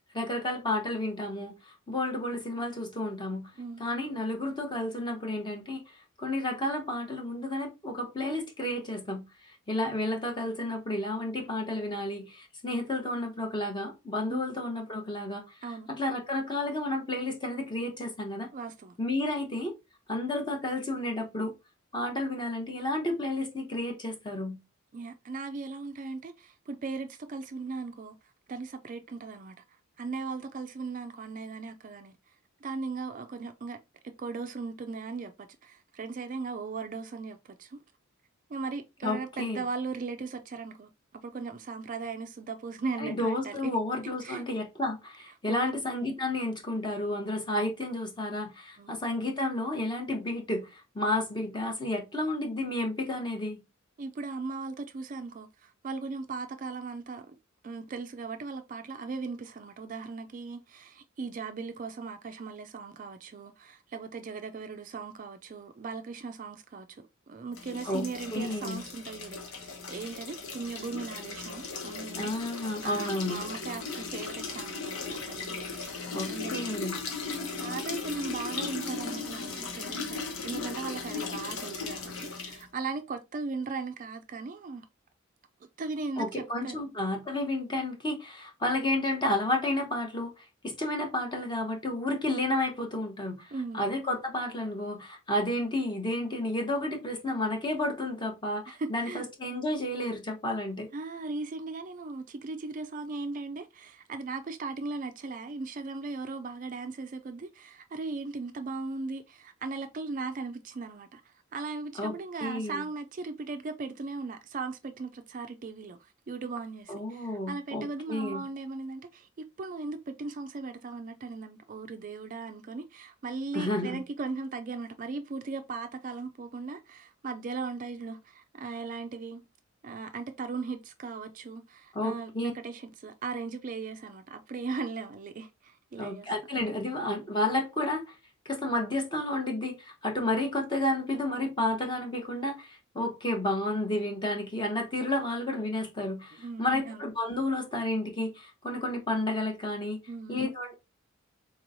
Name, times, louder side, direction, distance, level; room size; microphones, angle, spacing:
voice 1, 0.1-3.5 3.8-5.8 6.2-15.4 16.0-18.5 19.0-19.7 20.1-21.5 21.9-24.6 39.0-39.6 43.0-53.6 67.9-68.8 72.2-73.4 76.1-77.0 86.2-100.9 112.0-112.1 112.4-112.8 116.9-118.4 123.5-124.0 131.9-132.5 136.0-138.0 138.4-150.0 150.3-150.7, left 1 dB, 20° left, 0.9 m, -31 dB
voice 2, 18.5-19.0 24.9-28.1 28.5-29.5 30.0-32.1 32.6-33.8 34.0-35.3 35.6-37.8 38.5-43.7 44.2-44.4 45.5-45.8 48.8-48.9 54.0-57.4 57.6-76.8 77.6-84.8 85.8-86.8 93.5-93.9 98.7-99.3 100.9-129.4 129.8-136.3 146.4-147.0 150.1-150.4, right 4 dB, 40° right, 0.3 m, -38 dB
sound 1, 67.5-82.6, left 4 dB, 90° left, 0.9 m, -37 dB
3.9 x 3.0 x 2.6 m
head